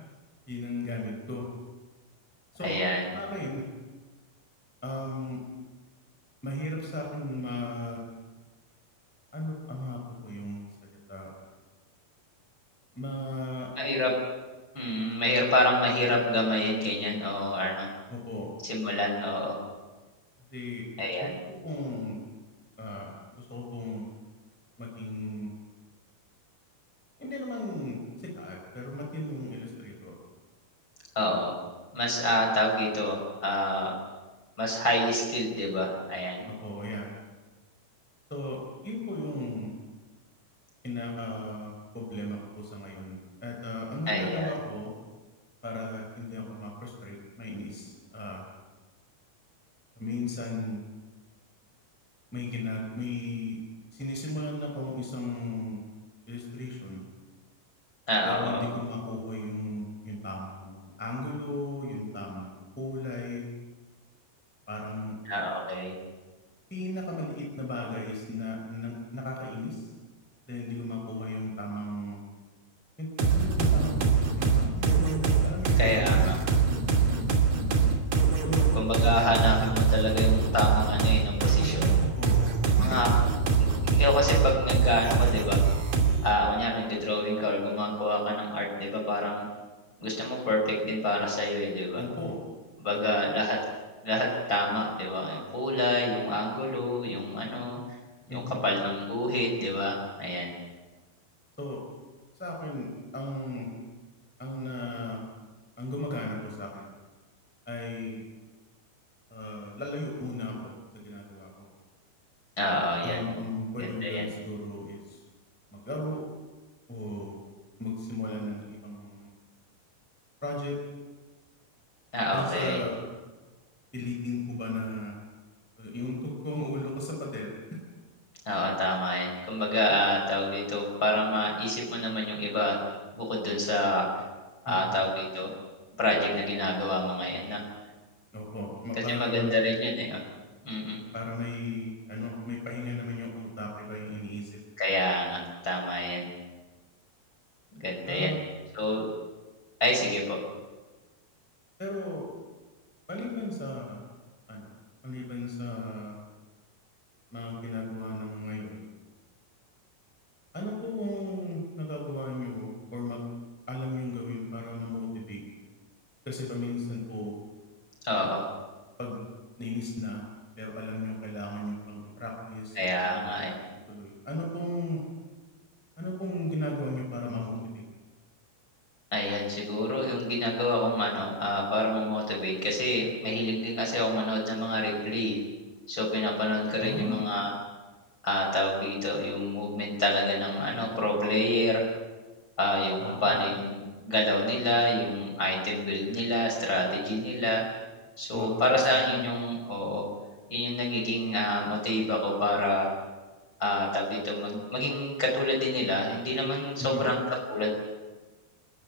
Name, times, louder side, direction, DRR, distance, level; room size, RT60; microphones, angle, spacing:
voice 1, 0.5-1.5 2.5-2.8 3.1-3.7 4.8-5.4 6.4-8.0 9.3-10.6 11.1-11.3 12.9-13.7 18.1-18.5 20.5-20.8 21.6-22.2 22.8-24.0 24.8-25.5 27.2-28.0 28.3-30.2 36.5-37.1 38.3-39.7 40.8-44.9 45.6-48.4 50.0-50.8 52.3-53.6 53.9-55.8 56.3-57.0 58.2-63.4 64.7-65.1 66.7-69.9 70.5-72.2 73.0-73.1 73.3-76.3 78.4-78.7 79.2-79.3 82.0-83.0 92.0-92.4 92.9-93.1 98.3-98.6 101.6-101.8 102.4-103.7 104.4-105.2 105.8-106.9 107.7-108.3 109.3-110.7 111.0-111.7 113.0-115.2 115.7-116.2 116.9-117.4 117.8-119.3 120.4-120.8 122.3-123.0 123.9-125.2 125.8-127.5 134.7-135.0 138.3-139.5 141.1-144.6 148.1-148.4 151.8-152.2 153.1-154.0 154.5-154.7 155.0-156.2 157.3-158.9 160.5-163.2 163.7-165.4 166.2-167.3 169.0-169.3 169.6-170.3 170.6-173.6 173.9-175.0 176.0-177.8 186.8-187.3 193.0-193.4 198.3-198.6 198.9-199.2 206.8-207.1, left 2 dB, ahead, 0 dB, 4.7 m, -35 dB
voice 2, 2.6-3.1 13.8-14.1 14.7-17.9 18.6-19.6 21.0-21.4 31.2-31.5 31.9-33.9 34.6-36.4 44.1-44.5 58.1-58.7 65.3-65.9 75.8-76.3 78.7-82.0 82.8-83.1 83.6-85.6 86.2-89.5 90.0-92.0 92.8-93.6 94.0-97.8 98.3-100.5 112.6-113.3 113.8-114.3 122.1-122.8 128.5-132.8 133.1-134.1 134.7-135.5 136.0-137.6 139.1-140.2 140.6-141.0 144.8-146.3 147.8-148.3 148.7-149.1 149.8-150.4 168.0-168.5 172.8-173.5 179.1-185.4 185.9-187.5 188.2-191.8 192.6-197.7 198.2-200.1 200.5-202.9 203.6-207.2 207.5-207.8, left 1 dB, 30° left, 1 dB, 5.9 m, -28 dB
sound 1, 73.2-86.3, right 5 dB, 50° right, 3.8 m, -24 dB
29.0 x 14.5 x 9.8 m, 1.2 s
omnidirectional pair, 4.7 m